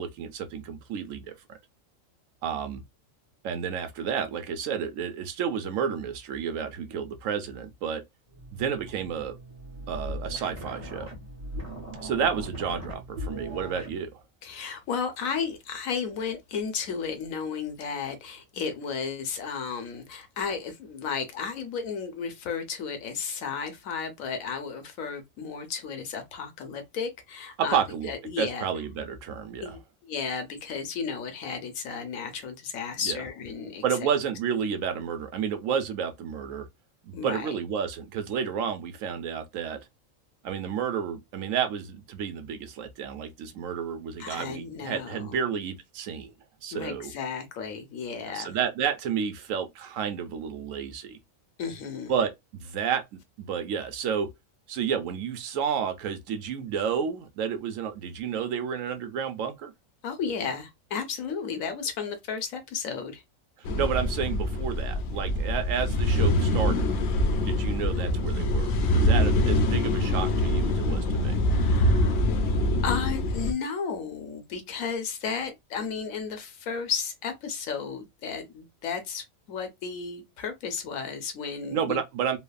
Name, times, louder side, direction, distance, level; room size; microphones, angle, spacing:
voice 1, 0.0-1.6 2.4-2.8 3.4-8.0 8.5-9.4 9.9-11.1 12.0-14.2 27.6-29.8 33.0-33.2 33.8-36.7 37.0-39.8 40.4-46.3 46.6-47.1 48.2-51.2 52.1-52.3 52.6-54.3 54.7-59.7 63.8-66.9 67.4-71.3 81.7-82.4, right 7 dB, 80° right, 1.0 m, -31 dB
sound 1, 8.3-14.0, equal, 30° right, 1.0 m, -39 dB
voice 2, 14.4-27.8 28.1-28.7 29.6-33.8 37.1-37.6 44.2-45.4 46.7-48.5 51.6-52.2 60.0-63.2 71.5-72.3 72.8-82.0, left 6 dB, 90° left, 1.2 m, -33 dB
sea wave sounds like breathing, 63.6-73.5, left 1 dB, 65° left, 0.8 m, -24 dB
3.1 x 2.0 x 2.2 m
omnidirectional pair, 1.4 m